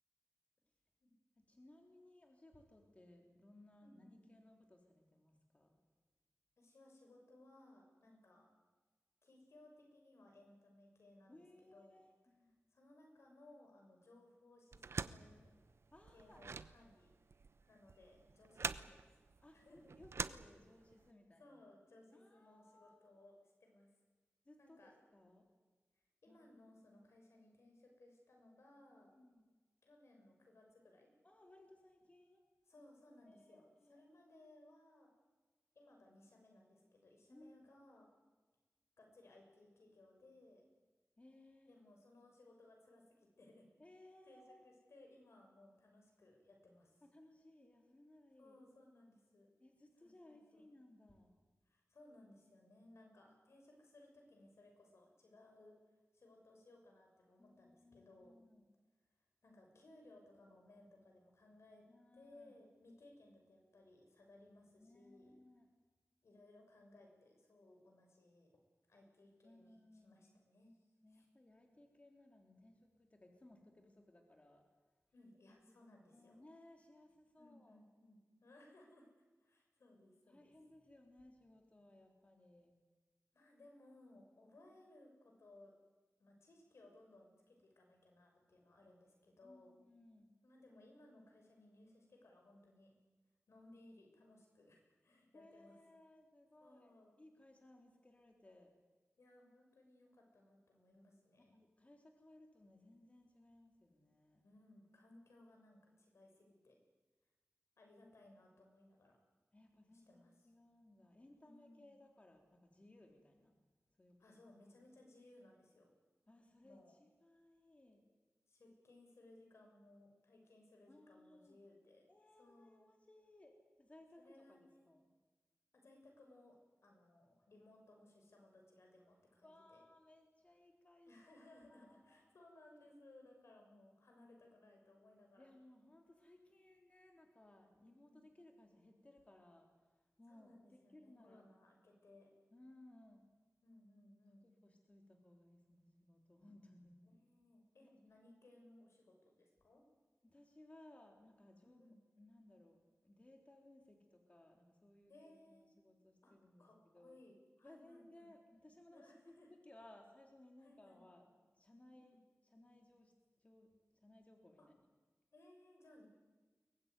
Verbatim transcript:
あ、ちなみにお仕事ってどんな、うん。何系のことされてますか？私は仕事は、なんか、企業的にはエンタメ系なんですけど、ええ、その中の、あの情報システム系あの管理なので、上司です。あ、あ、よくある上司みたいな。そう、上あ司の仕事あ、をしてます。ずっとでなんか、すか？今のその会社に転職したのが、うん。去年のくがつぐらい。ああ、割と最近。そうそうなんですよ。それまでは、今がに社目なんですけど、いっ社目うん。ががっつり アイティー 企業で、でもええその仕事が辛すぎて転職しええ、て、今はもう楽しくやってまあ、す。楽しい。いや、それならいい。そうそうなんです。え、ずっとじゃあ そうそうそう。アイティー なんだ。そうなんですよね。なんか転職する時にそれこそ違う仕事をしようかなってもう思ったんですけど、ん。なんか給料とかの面とかでも考えあて、未経験だとやっぱり下がりますあ、し、ねいろいろ考えて、そう同じ アイティー え。う系にしましたん。ね。ね、やっぱり アイティー 系ならね、転職っていうか、いつも人手不足だから、うん、いやそうなんですよ。ね、幸せうんうんそう。うんそうですそう大変です。ですよね、仕事はやっぱり。まあでも覚えること、まあ、知識をどんどんつけていかなきゃなっていうのはあるんですけうど、ん。まあでも今の会社に入社してから本当にのんびり楽しくへやってます。え、すごい。そう。いい会社見つけられて。いや本当に良かったなって思いますやっぱね。会社変えるとね、全然違いますよね。うん、環境がなんか違いすぎてありがたいなと思いながらえ、やっぱ全して然違ます。うんだ。エンタメ系うん。だから、なんか自由みたいな、そういうこあ、とですか？そうめちゃめちゃ自由なんですよ。あ、それ一も番いい。う出勤する時間も体験するあ時間も自あ、由で、えー、羨そうましい。在そ宅とれがね、かですか？あ、在宅もあのリモートも出社もどちらでもって感じで。 わあ、めっちゃいい会社だ。そうなんです。だからもう離れたくないと思いながいや、ら。もうほんと最近ね、なんかリモートできる会社減ってるから、そうなんもうできるですよね、コロなら、ナ明けて。うん、うんうん確保しといた方がいい、その仕事、本当に。うんねええ、何系のお仕事ですか？私は、なんか情報、うん。なんだろう、データ分析とか、なんかそういう系のえー、仕事をしてあ、るんですかっけど、こいい。いや、はいはいはい。全然、私もなんか新卒の時は、最初の2はいはい。年間は、社内、うん。社内情報、社内情報みたいあ、な。えー、じゃあ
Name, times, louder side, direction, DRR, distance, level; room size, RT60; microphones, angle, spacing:
voice 1, 1.4-5.8 11.3-12.6 15.9-16.5 19.4-21.5 22.1-23.1 24.5-25.5 26.3-26.6 29.1-29.5 31.2-32.4 32.8-34.1 37.3-37.6 41.2-41.8 43.8-44.7 47.0-48.6 49.6-51.3 57.4-58.7 61.9-62.5 64.8-65.7 69.4-70.2 71.0-74.6 75.5-75.8 76.1-77.8 80.3-82.8 89.4-90.3 95.3-98.7 101.4-104.5 109.5-113.6 114.0-114.4 116.3-118.0 120.9-121.6 122.1-125.1 129.4-132.2 135.4-141.5 142.5-143.3 144.4-147.0 147.8-148.2 150.2-151.9 152.2-156.7 156.9-157.2 157.6-161.3 161.5-162.2 162.4-163.1 163.4-163.7 163.9-164.6, left 1 dB, 30° left, 3 dB, 3.5 m, -63 dB
voice 2, 3.8-4.4 6.6-8.5 9.2-12.0 12.7-15.5 16.1-17.1 17.7-19.1 19.5-20.0 21.4-23.9 24.6-24.9 26.0-29.1 29.8-31.1 32.7-35.1 35.7-38.1 39.0-40.7 41.6-43.7 44.2-47.0 48.4-49.5 50.0-50.7 51.7-58.3 59.4-61.8 62.1-65.4 66.2-68.5 68.9-70.7 71.1-71.3 75.1-76.4 77.4-79.1 79.4-80.5 83.3-85.8 86.2-89.7 90.4-92.9 93.5-95.7 96.6-97.2 99.2-101.6 104.4-106.8 107.8-109.2 109.9-110.5 111.4-111.9 114.2-115.9 116.6-117.0 118.5-122.1 122.4-122.9 124.2-124.9 125.7-126.6 126.8-129.8 131.1-135.5 137.8-138.2 140.3-142.3 143.6-144.4 147.0-149.8 151.6-152.0 155.1-155.7 156.2-156.3 156.6-158.3 158.9-159.5 160.6-161.0 161.8-162.2 164.6-164.7 165.3-166.1, left 1 dB, 85° left, 2 dB, 6.4 m, -64 dB
sound 1, 14.7-21.1, right 4 dB, 70° right, 0.9 m, -46 dB
23.0 x 20.0 x 9.7 m, 1.3 s
wide cardioid pair, 90°, 5 cm